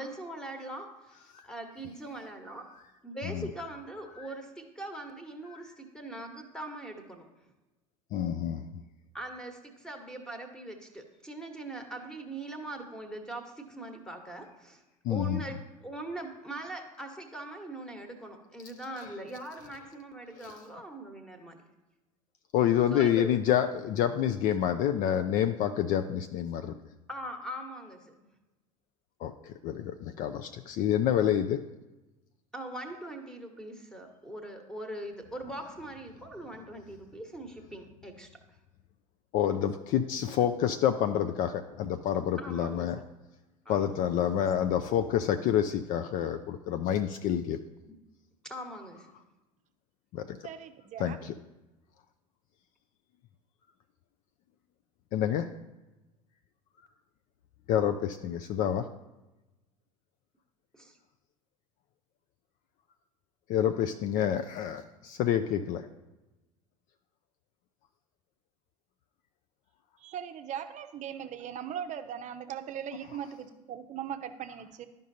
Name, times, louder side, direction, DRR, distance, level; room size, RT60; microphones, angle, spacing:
voice 1, 0.0-2.6 3.0-7.2 9.1-14.8 15.1-21.6 22.9-23.4 27.1-28.3 32.5-38.3 42.4-42.9 43.6-43.9 47.8-47.9 48.4-49.1 60.7-61.0, right 1 dB, 5° left, 5 dB, 1.2 m, -41 dB
voice 2, 8.1-8.6 15.0-15.4 20.4-20.5 22.5-26.7 29.2-31.6 39.3-43.0 43.7-47.6 50.1-50.4 51.0-51.3 55.1-55.5 57.7-58.9 63.5-65.9, left 10 dB, 45° left, 8 dB, 0.4 m, -28 dB
voice 3, 50.4-51.2 70.0-74.8, right 9 dB, 40° right, 9 dB, 0.7 m, -39 dB
12.0 x 5.2 x 2.7 m, 1.0 s
figure-of-eight pair, 70°, 19 cm